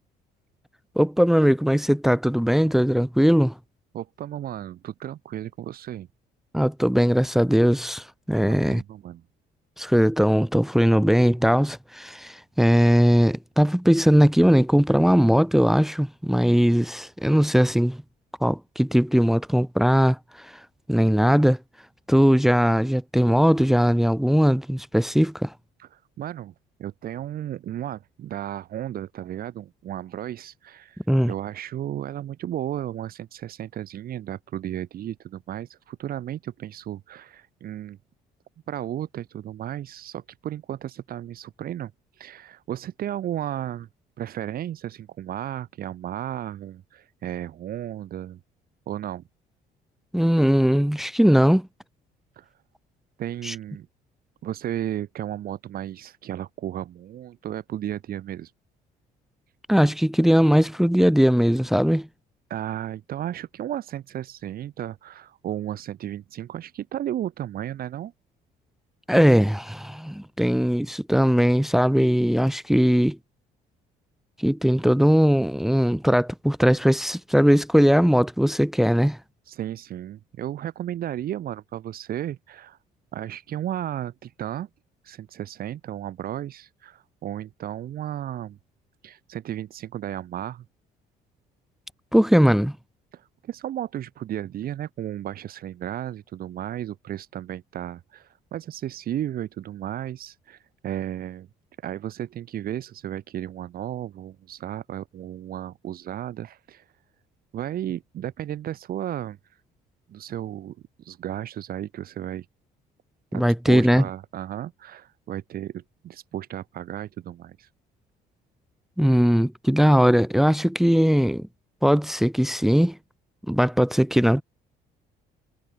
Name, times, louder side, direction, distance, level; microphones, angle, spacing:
voice 1, 0.9-3.5 6.5-8.8 9.8-18.0 18.4-20.2 20.4-20.5 20.9-21.6 22.1-25.5 31.1-31.3 50.1-51.7 53.4-53.5 59.7-62.1 69.1-73.2 74.4-79.2 92.1-92.7 113.3-114.0 119.0-121.5 121.8-123.0 123.5-124.4, equal, ahead, 1.5 m, -19 dB
voice 2, 3.9-6.1 8.4-9.2 25.8-26.5 26.8-38.0 38.7-43.9 44.2-48.4 48.9-49.2 52.3-52.5 53.2-53.9 54.4-58.5 62.5-68.1 79.4-82.8 83.1-84.7 85.0-88.6 89.0-90.6 93.1-101.5 101.8-106.9 107.5-109.6 110.1-112.5 113.3-117.7, right 11 dB, 60° right, 6.5 m, -34 dB
cardioid pair, 110°, 17 cm